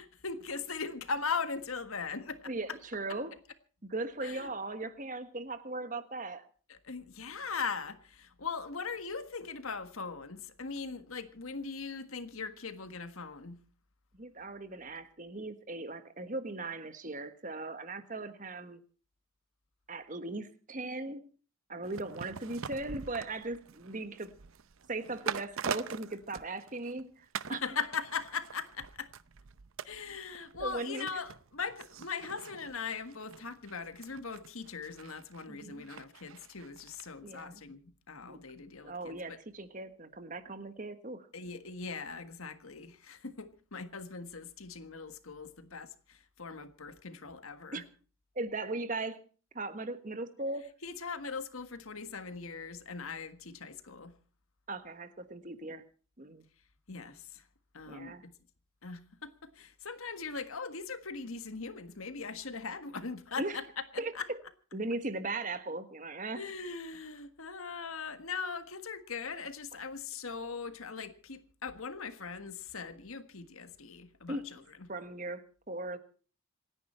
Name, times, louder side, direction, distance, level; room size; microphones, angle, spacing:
voice 1, 0.0-2.5 4.2-4.5 6.7-13.6 27.5-29.1 29.8-39.4 41.3-47.8 50.8-54.1 56.9-57.4 57.7-58.3 58.8-63.6 64.1-64.2 66.3-74.9, left 5 dB, 80° left, 1.6 m, -40 dB
voice 2, 2.4-3.4 3.8-6.5 14.1-18.8 19.9-21.3 21.7-24.3 24.9-27.6 30.6-31.1 35.5-35.8 37.2-37.6 38.3-38.4 38.8-41.3 47.7-47.8 48.3-49.2 49.5-50.7 54.7-55.8 56.2-56.4 57.9-58.2 63.4-63.6 64.0-64.1 64.7-66.4 74.3-74.4 74.9-76.0, right 2 dB, 35° right, 1.4 m, -38 dB
sound 1, 21.8-27.0 27.3-27.6 27.9-37.1 37.4-37.5, right 6 dB, 75° right, 0.7 m, -44 dB
27.0 x 10.0 x 4.4 m
head